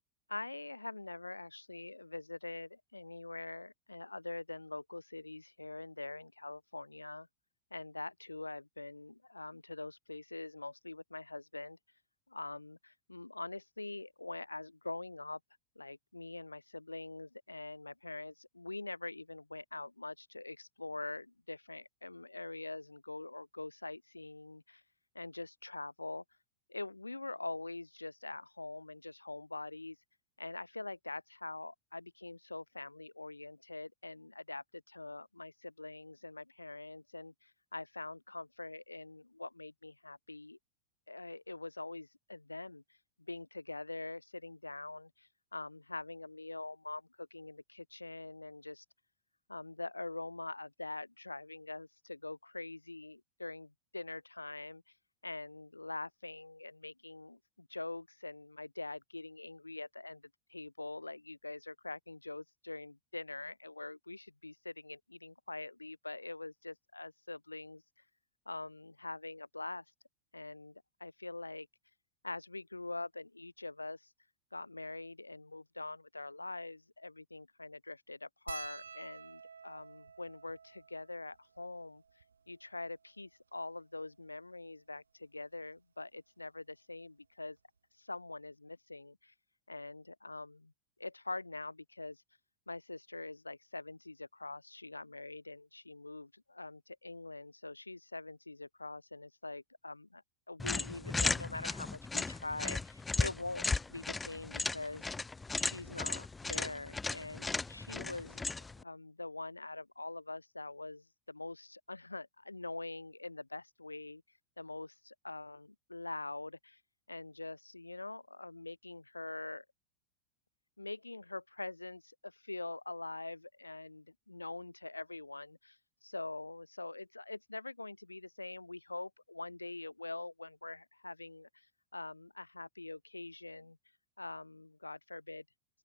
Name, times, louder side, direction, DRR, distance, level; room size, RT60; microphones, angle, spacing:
voice 1, 0.3-7.3 7.7-11.8 12.3-15.4 15.7-24.8 25.1-26.2 26.7-30.0 30.4-40.6 41.1-48.8 49.5-54.8 55.2-60.2 60.5-67.8 68.4-69.8 70.3-71.7 72.2-74.1 74.5-87.6 88.0-89.3 89.7-90.7 91.0-92.2 92.7-100.2 100.5-105.1 105.6-108.5 108.8-114.2 114.6-116.8 117.1-119.6 120.8-131.7 131.9-133.8 134.2-135.4, left 2 dB, 80° left, 3.2 m, -44 dB
sound 1, 78.5-83.1 83.8-83.9 84.1-84.3 85.6-85.8 87.2-87.3 87.6-87.8, right 6 dB, 75° right, 4.1 m, -51 dB
sound 2, 100.6-108.8, left 3 dB, 10° left, 3.4 m, -36 dB
open air
figure-of-eight pair, 90°, 0 cm